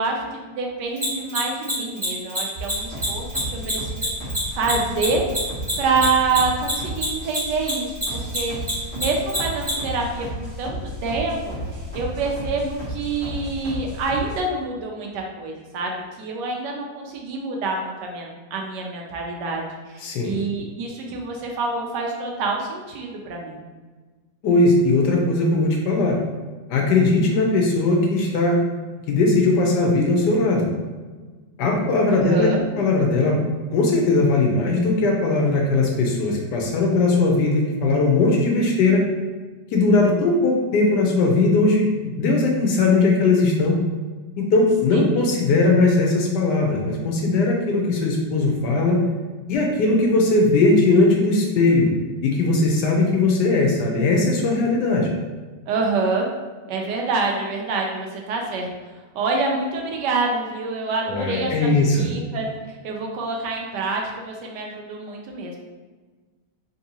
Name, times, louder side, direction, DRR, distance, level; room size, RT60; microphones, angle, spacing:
voice 1, 0.0-4.1 4.5-5.2 5.8-8.6 8.9-11.6 11.9-23.6 32.1-32.6 44.9-45.2 55.7-56.3 56.7-58.7 59.1-62.5 62.8-65.6, right 3 dB, 75° right, 0 dB, 1.1 m, -26 dB
Mechanisms, 1.0-7.7 8.0-9.7, equal, 20° right, 1.0 m, -26 dB
sound 1, 2.5-14.4, right 1 dB, 40° right, 1.5 m, -33 dB
voice 2, 20.0-20.4 24.4-26.2 26.7-28.6 29.1-30.7 31.6-32.5 32.8-33.4 33.7-39.0 39.7-41.9 42.2-43.8 44.4-49.0 49.5-51.9 52.2-55.1 61.1-62.1, left 3 dB, 70° left, 0 dB, 1.1 m, -19 dB
3.6 x 2.7 x 2.7 m, 1.4 s
omnidirectional pair, 2.0 m